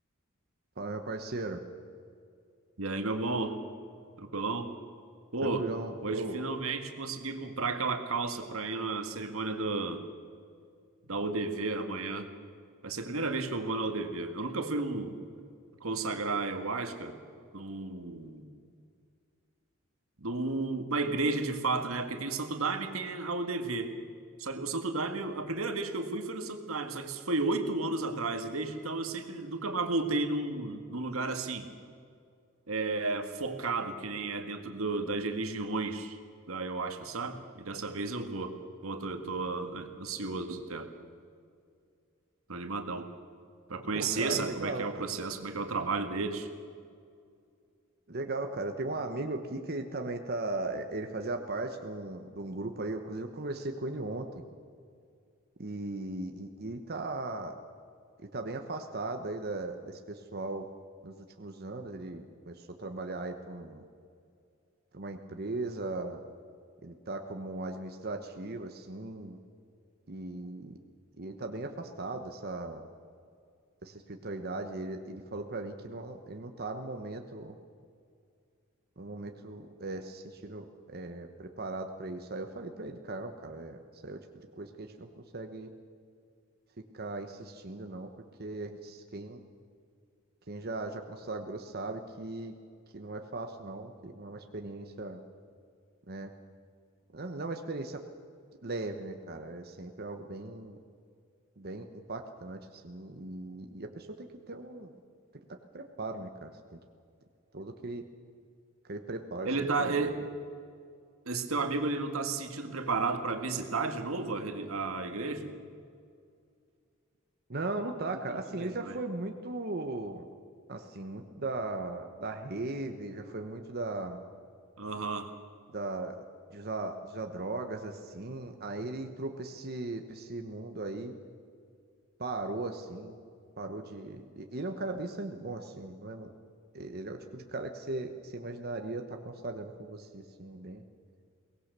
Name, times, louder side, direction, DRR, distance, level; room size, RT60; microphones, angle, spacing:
voice 1, 0.8-1.6 5.6-6.4 43.9-45.1 48.1-54.4 55.6-57.6 58.3-60.7 61.0-63.8 64.9-66.2 66.8-69.4 70.1-70.8 71.2-72.8 73.8-77.5 79.0-84.3 84.6-85.7 86.9-88.1 88.4-89.4 90.5-92.5 92.9-95.2 96.1-96.3 97.1-98.0 98.6-100.8 101.6-104.9 105.5-106.8 107.5-108.0 108.9-110.1 117.5-120.3 120.7-124.2 125.7-126.2 126.5-131.1 132.2-133.2 133.6-136.3 136.7-140.8, right 2 dB, 50° right, 5 dB, 1.1 m, -38 dB
voice 2, 2.8-3.6 4.2-4.7 5.3-5.7 6.0-10.0 11.0-12.3 12.8-15.2 15.8-17.1 17.5-18.4 20.2-24.0 24.4-31.7 32.7-36.2 36.5-38.6 38.8-40.9 42.5-43.1 43.7-46.5 109.4-110.2 111.3-115.5 118.3-119.0 124.8-125.3, right 3 dB, 85° right, 7 dB, 1.9 m, -33 dB
23.0 x 18.5 x 6.8 m, 2.3 s
head